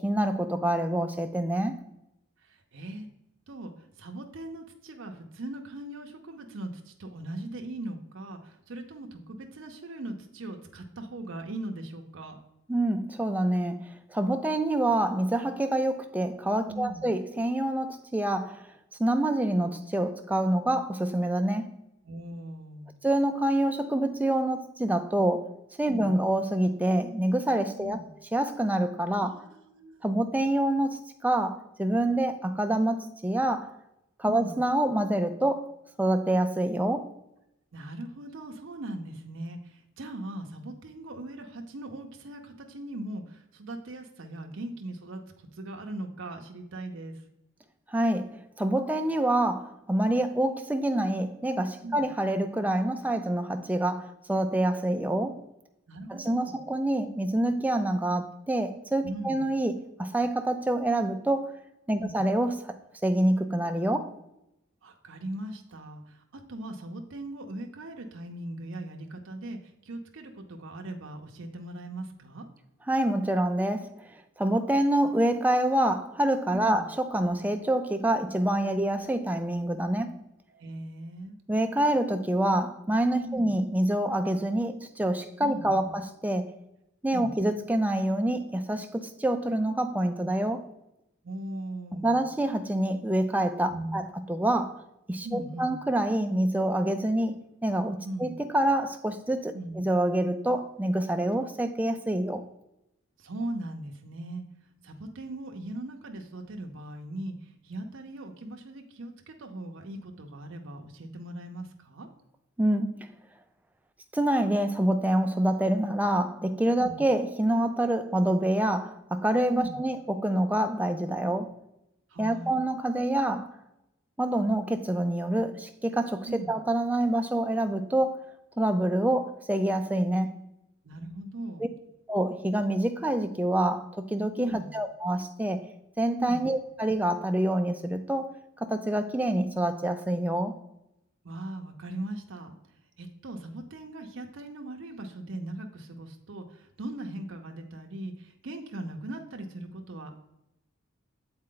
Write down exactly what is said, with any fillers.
気になることがあれば教えてね。えーっと、サボテンの土は普通の観葉植物の土と同じでいいのか、それとも特別な種類の土を使った方がいいのでしょうか？うん、そうだね。サボテンには水はけが良くて乾きやすうん。い専用の土や砂混じりの土を使うのがおすすめだね。おお。普通の観葉植物用の土だと水うん。分が多すぎて根腐れしてやうん。しやすくなるから、サボテン用の土か自分で赤玉土や川うん。砂を混ぜると育てやすいよ。なるほど、そうなんですね。じゃあ、サボテンを植える鉢の大きさや形にも、育てやすさや元気に育つコツがあるのか知りたいです。はい。サボテンにはあまり大きすぎない根がしっかりうん。張れるくらいのサイズの鉢が育てやすいよ。なるほど。鉢の底に水抜き穴があって、通気性うん。のいい浅い形を選ぶと根うん。腐れをさ防ぎにくくなるよ。わかりました。あとはサボテンを植え替えるタイミングややり方で気をつけることがあれば教えてもらえますか？はい、もちろんです。サボテンの植え替えは春からうん。初夏の成長期が一番やりやすいタイミングだね。へえ。植え替えるときは前の日うん。に水をあげずに土をしっかりうん。乾かして根をうん。傷つけないように優しく土を取るのがポイントだよ。おお。新しい鉢に植え替えたあうん。後はいっしゅうかんうんくらい水をあげずに根が落ち着いうん。てから少しずつうん。水をあげると根腐れを防ぎやすいよ。そうなんですね。サボテンを家の中で育てる場合に、日当たりや置き場所で気をつけた方がいいことがあれば教えてもらえますか？うん。室内でサボテンを育てるなら、できるだうん。け日の当たる窓辺や明るい場所うん。に置くのが大事だよ。エアはい。コンの風や窓の結露による湿気が直接当うん。たらない場所を選ぶとトラブルを防ぎやすいね。なるほど。冬と日が短い時期は時々鉢をうん。回して全体にうん。光が当たるようにすると形がきれいに育ちやすいよ。わあ、わかりました。えっと、サボテンが日当たりの悪い場所で長く過ごすと、どんな変化が出たり、元気がなくなったりすることは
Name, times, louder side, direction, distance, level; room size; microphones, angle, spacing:
voice 1, 0.0-1.8 12.7-18.6 19.0-21.8 23.0-25.5 25.8-28.0 28.3-29.4 30.0-33.7 34.2-37.1 47.9-55.4 56.1-61.6 61.9-62.8 63.0-64.1 72.9-74.1 74.4-80.2 81.5-86.5 87.0-90.7 92.0-94.8 95.1-102.4 112.6-113.1 114.1-121.5 122.2-123.6 124.2-128.3 128.6-130.4 131.6-131.7 132.1-135.6 136.0-140.6, right 1 dB, 10° right, 0.4 m, -27 dB
voice 2, 2.4-3.1 3.5-12.4 16.7-17.1 22.0-23.0 25.9-26.1 27.8-28.1 29.1-30.1 34.2-34.6 37.7-47.2 51.8-52.1 55.9-56.6 59.0-59.4 61.9-62.2 64.8-72.5 76.5-76.9 80.5-81.4 83.2-83.5 85.4-86.0 87.1-87.4 91.2-92.3 93.6-94.0 95.2-95.8 98.0-98.4 99.5-99.9 103.2-104.4 104.8-112.1 116.8-117.0 119.5-119.8 122.1-122.6 126.2-126.6 130.8-131.7 134.3-134.7 136.2-136.4 141.2-142.6 143.0-150.2, right 1 dB, 65° right, 0.6 m, -39 dB
7.4 x 4.4 x 3.8 m
head